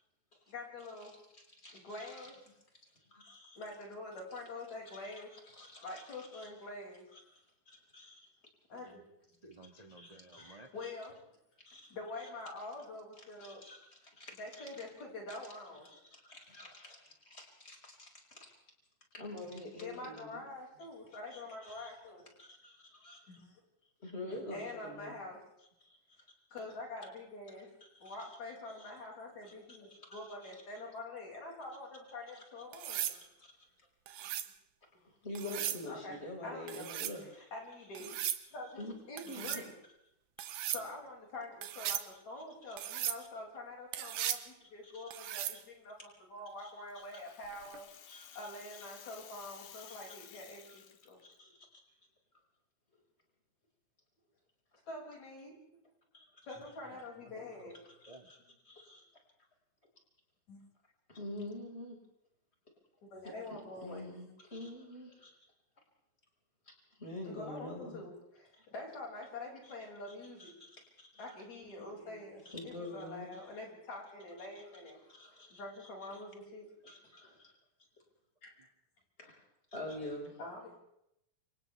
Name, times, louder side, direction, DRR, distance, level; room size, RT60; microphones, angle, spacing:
voice 1, 0.5-1.2 1.7-2.3 3.6-5.3 5.8-7.1 8.7-9.0 10.4-11.1 11.9-13.6 14.4-15.9 19.8-22.2 23.3-23.6 24.5-25.4 26.5-27.7 28.0-33.2 35.7-36.2 36.4-36.8 37.5-38.2 38.5-39.7 40.7-47.9 48.4-51.2 54.9-55.5 56.4-57.8 60.5-60.6 63.1-64.1 67.3-68.1 68.4-70.5 71.2-75.0 75.5-76.7 77.2-77.5 78.4-78.5 80.4-80.8, left 2 dB, 60° left, -1 dB, 7.6 m, -46 dB
voice 2, 1.0-2.3 3.1-3.6 5.2-6.5 7.1-8.2 10.0-10.5 10.8-10.9 11.7-12.3 13.4-14.8 15.3-15.4 15.8-18.5 19.1-20.4 21.3-21.9 22.4-23.2 24.0-25.2 25.8-26.2 27.8-28.3 28.7-28.9 29.4-30.6 32.2-32.4 32.9-33.5 33.8-33.9 35.0-37.5 38.4-38.9 39.3-39.7 40.4-40.5 42.1-42.2 42.6-42.7 43.2-43.3 44.4-45.0 45.5-45.6 46.6-47.2 48.1-48.4 48.8-49.1 49.7-50.9 51.2-51.8 56.1-56.6 58.0-58.4 58.7-59.0 61.1-62.0 63.2-65.3 66.7-68.0 68.6-68.7 69.6-69.7 70.1-71.6 72.4-73.5 74.4-76.2 76.8-77.5 79.2-80.4, left 1 dB, 20° left, 0 dB, 5.5 m, -48 dB
voice 3, 9.4-10.7 57.3-57.4 57.6-57.7 58.1-58.3 78.6-78.7, right 2 dB, 40° right, 3 dB, 0.5 m, -54 dB
Kitchen Knife Sharpening, 32.7-33.2 34.1-34.5 35.4-35.8 36.7-37.2 38.0-38.4 39.2-39.7 40.4-40.8 41.6-42.1 42.8-43.2 43.9-44.5 45.1-45.6 47.5-47.8, right 12 dB, 80° right, 2.5 m, -37 dB
Rattle (instrument), 46.6-51.4, left 10 dB, 90° left, 2.9 m, -55 dB
29.0 x 26.5 x 3.5 m, 0.80 s
omnidirectional pair, 3.6 m